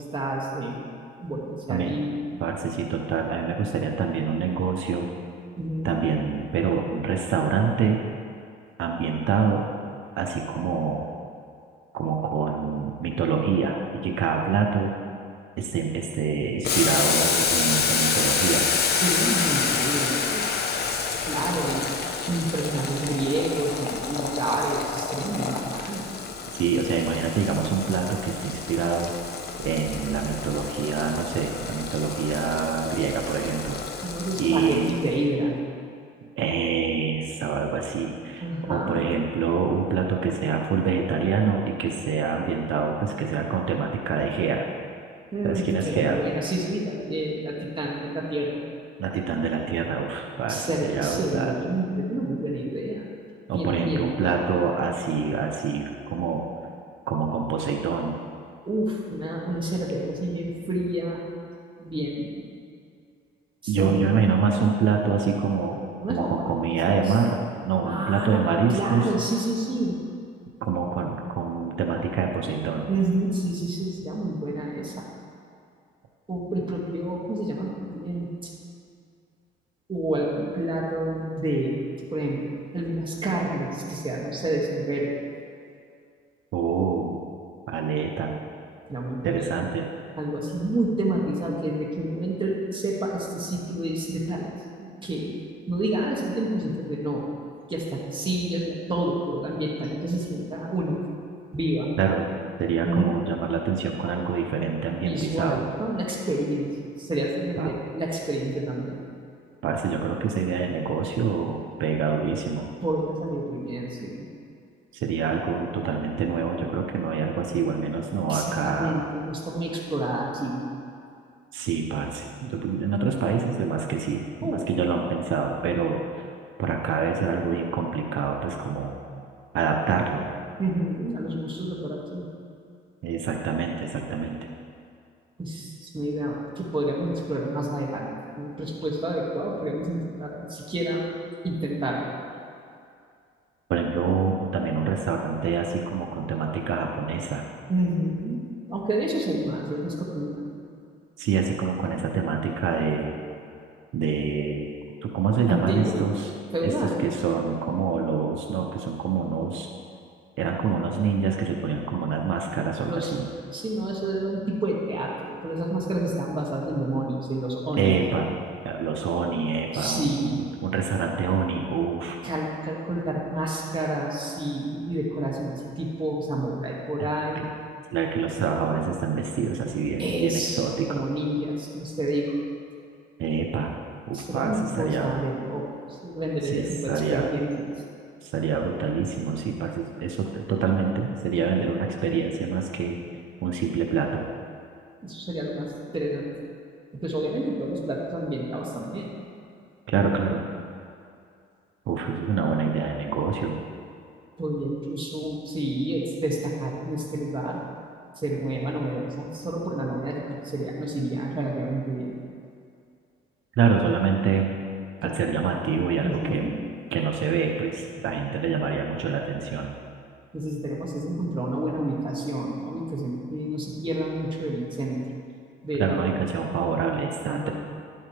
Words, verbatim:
Amén. Parce, total. A mí me gustaría también un negocio, también, pero un restaurante ambientado, así como, como con mitología, y que cada plato esté, esté inspirado en esa mitología. Claro, personajes griegos, militares. Sí, o sea, imagínate, digamos, un plato que esté inspirado en la mitología, no sé, la mitología griega, por ejemplo. Y eso, algo así. O por ejemplo, un plato que sea full vegetariano y que sea ambientado, pues que sea con temática de Gea. ¿Sabes quién es Gea? Sí, sí, de la titán de la tierra. La titán de la tierra, uff, vale, ya o por ejemplo, un plato así, así como, como con Poseidón. Uf, una, una cerveza así bien fría, bien. Yo, yo me imagino más un plato así como, como con comida de mar, no, un plato de mariscos. Claro, sí, sí, sí. Como con, con temática de Poseidón. Sí, sí, sí, sí, sería muy buena esa. O el propio, ¿cómo se llama? O algún plato de, por ejemplo, algunas carnes que sean, no sé, de cerveza. Oh, paleta. No, muy interesante. Algo así muy tematizado, que desde que uno entre, sepa este sitio es de tales. Que no diga, ah, es un sitio de no, ya está, sí, ya está todo, todo ambiental, entonces se sienta uno, viva. Claro, sería como llamar la atención con algo diferente, ambientalizado. ¿No? Una experiencia, sería ah. la experiencia también. Parce, yo creo que esa idea de negocio pega durísimo. Podría salir muy bien, sí. Sería algo totalmente nuevo. Yo creo que no hay algo así, o al menos no acá. No está muy explorada aquí. Sí, parce. En otros países, además que sí, más que ya lo han pensado, pero por acá debe ser algo bien complicado, pues como adaptarlo. Uh-huh. A los gustos de por aquí. Exactamente, exactamente. Es una idea que podríamos explorar más adelante. Un presupuesto adecuado, podríamos intentar, siquiera intentar. Por ejemplo, también un restaurante así como con temática japonesa. Uh-huh. Aunque de eso hay más, de más comida. Sí, así como con esa temática de, de ¿cómo se llaman estos? Estos que son como los, no, que son como unos, eran como unos ninjas que se ponían como unas máscaras o algo así. Sí, no, eso es un tipo de teatro, pero esas máscaras están basadas en demonios, en los oni. Epa, los oni, epa. Sí. Un restaurante oni, uff. Cal, colocar máscaras y, y decoraciones tipo samurai por ahí. La que los trabajadores están vestidos así bien, bien exóticos. Como ninjas, como usted dijo. Epa, uff, parce, estaría. Sí, estaría. Estaría brutalísimo, sí, parce. Eso totalmente sería vender una experiencia más que un simple plato. Eso sería lo más interesante. Pues obviamente todos los platos ambientados también. Claro, claro. Uf, es una buena idea de negocio. Podría incluso, sí, destacar en este lugar. Ser nueva, novedosa, solo por la novedad que sería, nos iría relativamente bien. Claro, solamente al ser llamativo y algo que, que no se ve, pues la gente le llamaría mucho la atención. Necesitaremos es encontrar una buena ubicación, una ubicación que no se pierda mucho del centro. De claro, una ubicación favorable, estante.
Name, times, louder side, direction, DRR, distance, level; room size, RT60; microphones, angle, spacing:
voice 1, 0.1-0.8 1.2-2.2 5.6-5.9 18.9-20.7 21.2-22.0 22.3-26.1 34.0-35.5 38.4-39.0 45.3-48.6 50.5-53.1 53.5-54.5 58.7-61.2 61.8-62.4 63.6-64.2 66.0-67.1 67.9-68.4 68.7-70.0 72.9-75.0 76.3-78.3 79.9-81.7 82.1-85.1 88.9-89.5 90.2-94.5 94.8-95.3 95.7-97.3 97.7-101.0 101.5-101.9 102.8-103.1 105.0-109.0 112.8-114.2 118.3-120.6 124.4-124.9 130.6-132.2 135.4-138.1 138.4-141.1 141.4-142.1 147.7-148.4 148.7-150.5 155.5-156.0 156.5-157.0 162.9-163.1 163.5-167.9 169.7-170.4 172.2-177.4 180.0-182.4 184.1-187.7 195.0-196.3 196.9-199.2 204.4-207.6 208.2-212.2 215.0-215.1 216.0-216.5 220.3-225.0 225.6-226.2 227.3-227.5, right 1 dB, 25° right, -3 dB, 2.0 m, -29 dB
voice 2, 2.4-5.1 5.8-8.0 8.8-9.7 10.2-11.0 11.9-14.9 15.6-18.7 26.6-34.1 34.4-34.9 36.4-44.6 45.4-46.2 49.0-51.5 53.5-56.4 57.1-58.2 63.7-65.8 66.1-69.1 70.6-72.9 86.5-87.2 87.7-88.4 89.2-89.9 102.0-102.3 102.6-105.6 107.6-107.7 109.6-112.7 114.9-118.9 121.5-126.2 126.6-128.9 129.5-130.3 133.0-134.5 143.7-147.4 151.2-153.1 153.9-154.7 155.0-156.3 156.6-156.7 157.0-159.7 160.4-163.3 167.8-168.4 168.6-170.3 170.6-172.2 177.0-177.1 177.3-177.5 177.9-181.0 183.2-183.8 184.1-185.1 186.5-187.3 188.2-193.0 193.4-194.3 199.9-200.4 201.9-203.6 213.5-214.6 215.0-216.5 216.9-219.7 225.8-227.5, right 6 dB, 80° right, 2 dB, 0.7 m, -26 dB
Boiling, 16.6-35.1, left 5 dB, 55° left, 0.9 m, -28 dB
11.5 x 8.8 x 3.3 m, 2.4 s
cardioid pair, 90°, 20 cm